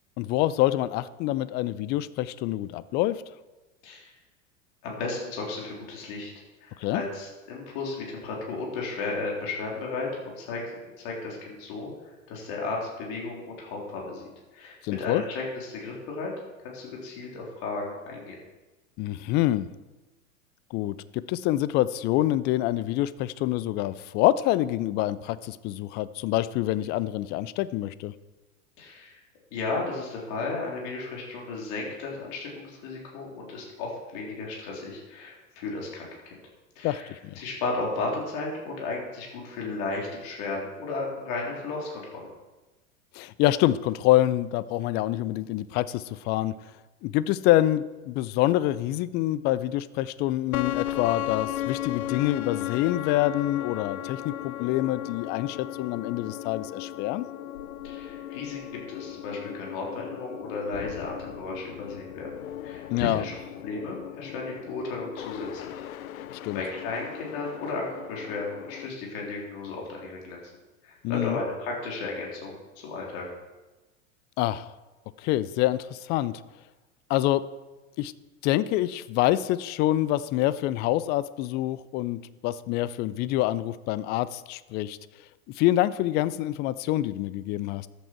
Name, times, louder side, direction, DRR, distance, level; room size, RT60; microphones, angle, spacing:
voice 1, 0.2-3.2 6.8-7.0 14.8-15.2 19.0-19.7 20.7-21.0 21.3-28.1 36.8-37.4 43.1-46.5 47.0-57.3 62.9-63.2 66.4-66.6 71.0-71.4 74.4-74.7 75.2-76.3 77.1-77.4 78.0-78.1 78.4-85.0 85.5-87.9, left 15 dB, 25° left, 17 dB, 0.3 m, -26 dB
voice 2, 4.8-6.3 6.6-10.7 11.0-16.3 16.6-18.4 28.8-29.2 29.5-36.4 36.8-37.1 37.4-42.3 57.8-62.3 62.6-63.4 63.6-65.9 66.5-70.5 70.8-73.3, left 3 dB, 50° left, -2 dB, 3.6 m, -34 dB
Dflat augment, 50.5-68.9, left 12 dB, 75° left, 0.7 m, -36 dB
13.5 x 8.3 x 4.5 m, 1.2 s
hypercardioid pair, 95°, 42 cm